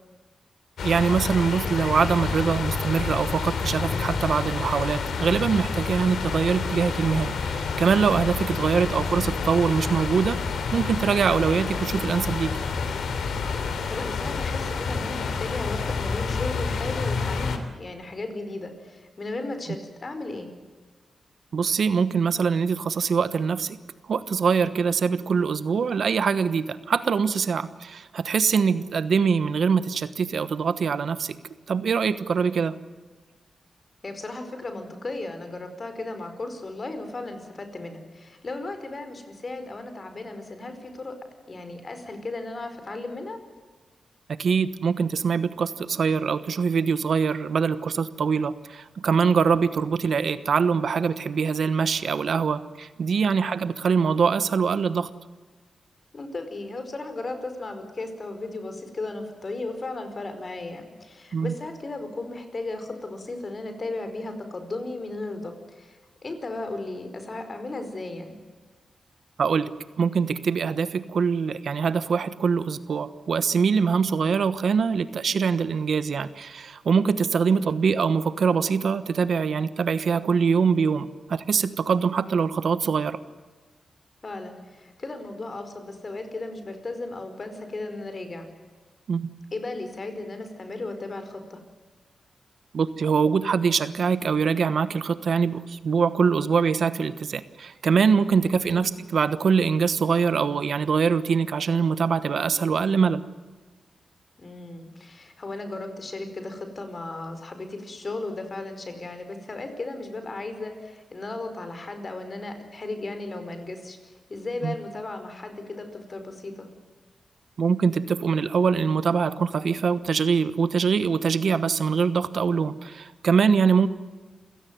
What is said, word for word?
يعني مثلا بص، لو عدم الرضا مستمر أو فقدت شغفك حتى بعد المحاولات، غالبا محتاجة يعني تغيري اتجاهك المهني. كمان لو أهدافك اتغيرت أو فرص التطور مش موجودة، ممكن تراجع أولوياتك وتشوف الأنسب ليك. طب أنا ساعات باحس كده إن أنا محتاجة أوفّق ما بين شغلي الحالي وأتعلم يعني حاجات جديدة من غير ما أتشتت، أعمل إيه؟ بصي، ممكن مثلا إن انت تخصصي وقت لنفسك، وقت صغير كده ثابت كل أسبوع لأي حاجة جديدة حتى لو نص ساعة. هتحسي إنك بتقدمي من غير ما تتشتتي أو تضغطي على نفسك. طب إيه رأيك تجربي كده؟ هي بصراحة الفكرة منطقية، أنا جربتها كده مع كورس أونلاين وفعلا استفدت منها. لو الوقت بقى مش مساعد أو أنا تعبانة مثلا، هل في طرق يعني أسهل كده إن أنا أعرف أتعلم منها؟ أكيد ممكن تسمعي بودكاست قصير أو تشوفي فيديو صغير بدل الكورسات الطويلة. كمان جربي تربطي الع- التعلم بحاجة بتحبيها زي المشي أو القهوة، دي يعني حاجة بتخلي الموضوع أسهل وأقل ضغط. منطقي. هو بصراحة جربت أسمع بودكاست أو فيديو بسيط كده وأنا في الطريق وفعلا فرق معايا يعني. بس مم. ساعات كده بكون محتاجة خطة بسيطة إن أنا أتابع بيها تقدمي من غير ضغط. أنت بقى قولي أسع- أعملها إزاي يعني؟ هقولك، ممكن تكتبي أهدافك كل يعني هدف واحد كل أسبوع وقسميه لمهام صغيرة وخانة للتأشيرة عند الإنجاز يعني. وممكن تستخدمي تطبيق أو مفكرة بسيطة تتابع يعني تتابعي فيها كل يوم بيوم، هتحسي بتقدم حتى لو الخطوات صغيرة. فعلا كده الموضوع أبسط، بس أوقات كده مش بلتزم أو بنسى كده إن أنا أراجع. مم. إيه بقى اللي يساعدني إن أنا أستمر وأتابع الخطة؟ بُصّي، هو وجود حد يشجعِك أو يراجع معاكِ الخطة يعني بأسبوع كل أسبوع بيساعد في الالتزام. كمان ممكن تكافئي نفسِك بعد كل إنجاز صغير أو يعني تغيّري روتينِك عشان المتابعة تبقى أسهل وأقل ملل. إمم. هو أنا جرّبت أشارك كده خطة مع صاحبتي في الشغل وده فعلًا شجّعني، بس أوقات كده مش بابقى عايزة إن أنا أضغط على حد أو إن أنا أتحرج يعني لو ما أنجزتش. إزاي بقى إمم. المتابعة مع حد كده بتفضل بسيطة؟ ممكن تتفقوا من الأول إن المتابعة هتكون خفيفة وتشغيل وتشغي وتشجيع بس من غير ضغط أو لوم. كمان يعني ممكن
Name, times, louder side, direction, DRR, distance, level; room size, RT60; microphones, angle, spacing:
sound 1, 0.8-17.6, left 5 dB, 85° left, 2.9 m, -29 dB
voice 1, 0.8-10.4 10.7-12.6 21.5-23.8 24.1-31.4 31.7-32.8 44.4-55.1 61.3-61.5 69.4-83.2 89.1-89.3 92.7-103.2 114.6-114.7 117.6-123.9, right 6 dB, 65° right, 13 dB, 1.1 m, -23 dB
voice 2, 13.6-20.5 28.5-28.7 34.0-41.1 41.5-43.4 53.1-53.4 56.1-68.3 77.5-77.8 84.2-88.5 89.5-91.6 98.5-98.8 104.4-114.0 114.3-116.7, left 2 dB, 35° left, 8 dB, 4.8 m, -35 dB
28.0 x 17.0 x 9.5 m, 1.4 s
wide cardioid pair, 105°, 0 cm